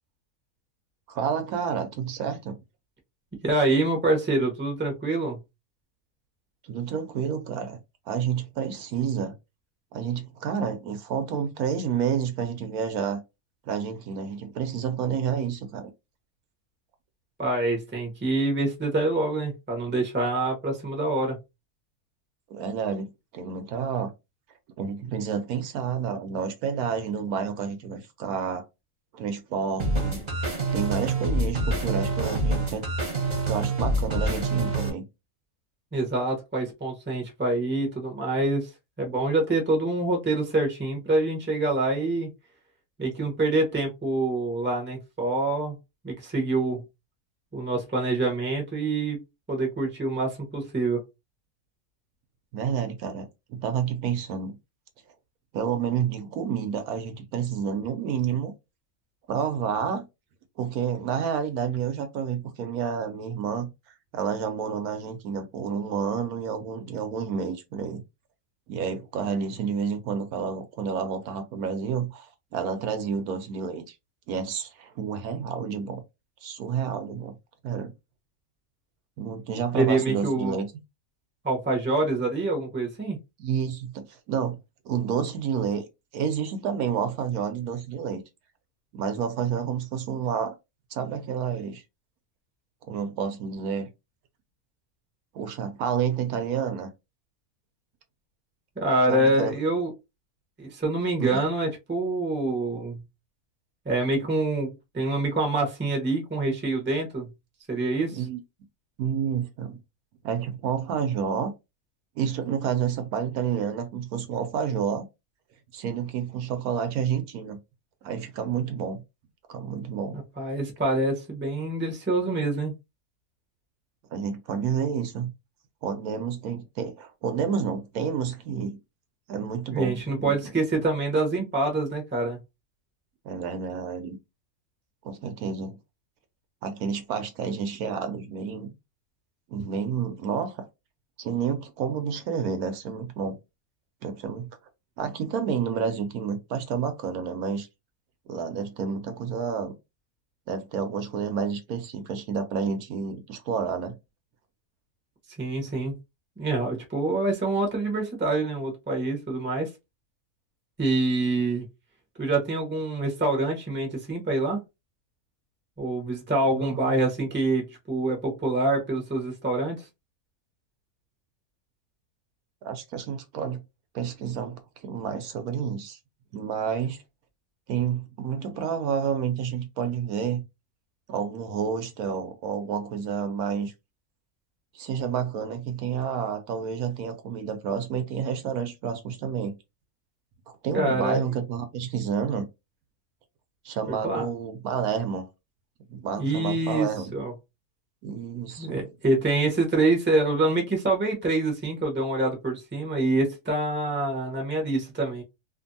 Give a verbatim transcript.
Fala, cara, tudo certo? E aí, meu parceiro, tudo tranquilo? Tudo tranquilo, cara. A gente precisa. A gente, cara, e faltam três meses pra gente viajar pra Argentina. A gente precisa planejar isso, cara. Paz, tem que ver esse detalhe logo, né? Pra não deixar pra cima da hora. Verdade. Tem muita. A gente precisa pensar na, na hospedagem, no bairro que a gente vai ficar, transporte. Tem várias coisinhas culturais que a gente quer- que eu acho bacana da gente ir também. Exato, quais pontos a gente vai ir e tudo mais. É bom já ter todo um roteiro certinho pra gente chegar lá e meio que não perder tempo lá, né? Só meio que seguir o, o nosso planejamento e poder curtir o máximo possível. Verdade, cara. Eu tava aqui pensando, pelo menos de comida, a gente precisa, no mínimo, provar, porque na realidade eu já provei, porque minha, minha irmã, ela já morou na Argentina por um ano e, algum, e alguns meses por aí. E aí, por causa disso, de vez em quando, que ela, quando ela voltava pro Brasil, ela trazia o doce de leite. E é surreal de bom. Surreal de bom. Sério. Não- Tu já Seria provasse o meio que doce de o leite? alfajores ali, alguma coisa assim? Isso. tá- Não, o doce de leite. Existe também o alfajor de doce de leite. Mas o alfajor é como se fosse um. a- Sabe aquelas. Como eu posso dizer? Puxa, paleta italiana. Sabe Cara, aquela. eu, se eu não me Hum, engano, é tipo. É meio que um. Tem uma, meio que uma massinha ali com recheio dentro. Seria isso? hum, isso. É tipo um alfajor. Isso, no caso, essa paleta italiana é como se fosse um alfajor, sendo que com chocolate argentino. Aí fica muito bom. Fica muito bom. Rapaz, parece bem delicioso mesmo, hein? A gente pode ver isso. Podemos, tem que ter. Podemos não, temos que ir. É muito A bom. gente não pode esquecer também das empadas, né, cara? É verdade, com certeza. Aqueles pastéis recheados, bem, bem, nossa, sem nem o que como descrever, deve ser muito bom. Deve ser muito. Aqui também no Brasil tem muito pastel bacana, né? Mas lá deve ter muita coisa, deve ter algumas coisas mais específicas que dá pra gente explorar, né? Sim, sim. É, tipo, vai ser uma outra diversidade, né? Um outro país e tudo mais. E tu já tem algum restaurante em mente assim pra ir lá? Ou visitar algum bairro assim que, tipo, é popular pelos seus restaurantes? Acho que a gente pode pesquisar um pouquinho mais sobre isso. Mas tem, muito provavelmente a gente pode ver algum hostel ou alguma coisa mais que seja bacana, que tenha, talvez já tenha comida próxima e tenha restaurantes próximos também. Tem um Cara, bairro que eu tava pesquisando pode falar. chamado Palermo. Um bairro chamado Palermo. Isso. Isso. É, e tem esses três, é, eu já meio que salvei três assim, que eu dei uma olhada por cima, e esse tá na minha lista também.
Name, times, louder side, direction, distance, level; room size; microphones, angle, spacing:
voice 1, 1.1-2.6 6.7-7.8 8.1-9.3 9.9-13.2 13.7-15.9 22.5-24.1 24.8-28.6 29.1-32.8 33.5-35.1 52.5-54.6 55.5-58.5 59.3-60.1 60.6-63.7 64.1-68.0 68.7-73.9 74.3-76.0 76.4-77.4 77.6-77.9 79.2-80.7 83.4-84.6 84.8-85.9 86.1-88.2 88.9-90.6 90.9-91.8 92.8-93.9 95.3-96.9 99.1-99.5 101.2-101.4 108.1-108.4 109.0-109.8 110.2-111.5 112.2-115.1 115.7-117.6 118.0-119.0 119.5-120.2 124.1-125.3 125.8-128.8 129.3-130.4 133.2-134.2 135.0-135.8 136.6-138.7 139.5-140.7 141.2-143.4 144.0-144.5 145.0-147.7 148.3-149.7 150.5-154.0 166.5-166.9 172.6-173.6 173.9-176.0 176.3-177.0 177.7-180.4 181.1-183.7 184.7-189.5 190.5-192.5 193.6-195.3 195.9-197.1 198.0-198.9, right 7 dB, 80° right, 1.1 m, -29 dB
voice 2, 3.4-5.4 17.4-21.4 35.9-38.7 39.0-42.3 43.0-45.8 46.0-46.8 47.5-49.2 49.5-51.0 79.7-80.6 81.4-83.2 98.8-99.9 100.6-103.0 103.8-107.3 107.7-108.2 120.4-122.7 129.7-132.4 155.4-156.0 156.4-159.7 160.8-161.6 162.2-164.6 165.8-169.8 190.7-191.2 193.9-194.3 196.2-197.3 198.6-205.2, right 2 dB, 10° right, 0.6 m, -26 dB
sound 1, 29.8-34.9, right 2 dB, 35° right, 0.8 m, -26 dB
2.6 x 2.6 x 2.6 m
omnidirectional pair, 1.6 m